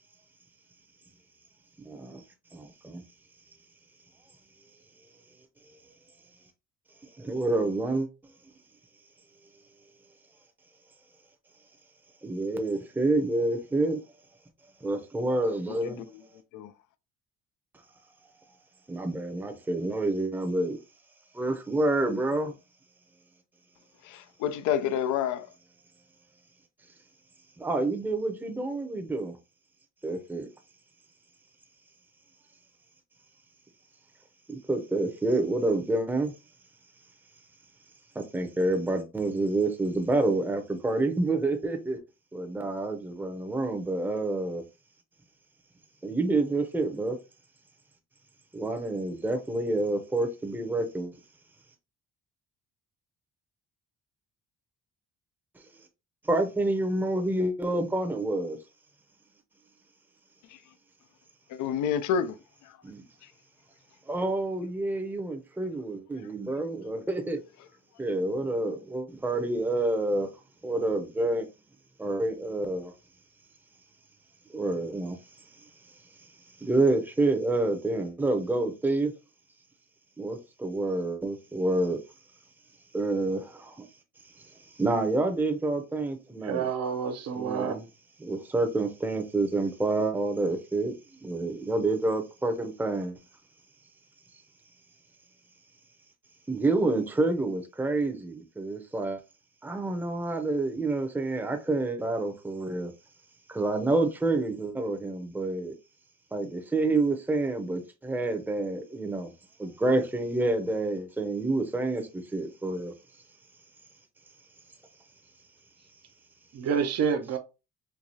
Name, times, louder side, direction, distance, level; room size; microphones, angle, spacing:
voice 1, 1.8-2.2 2.5-3.0 7.2-8.1 12.2-14.0 14.8-16.0 18.9-20.8 21.3-22.5 27.6-29.4 30.0-30.5 34.5-36.3 38.1-42.0 42.3-44.6 46.0-47.2 48.5-51.1 56.2-58.6 62.8-63.0 64.1-67.4 68.0-70.3 70.6-71.5 72.0-72.9 74.5-75.2 76.6-79.1 80.2-82.0 82.9-83.9 84.4-86.7 87.3-87.8 88.2-93.2 96.5-99.2 99.6-102.9 103.5-105.7 106.3-109.3 109.6-112.9, right 2 dB, 5° right, 0.6 m, -28 dB
voice 2, 24.0-25.5 60.5-60.6 61.5-62.4 62.6-62.8, left 8 dB, 80° left, 0.5 m, -29 dB
voice 3, 86.4-87.8 116.5-117.4, right 7 dB, 55° right, 0.6 m, -28 dB
4.6 x 2.3 x 2.7 m
cardioid pair, 90°, 30 cm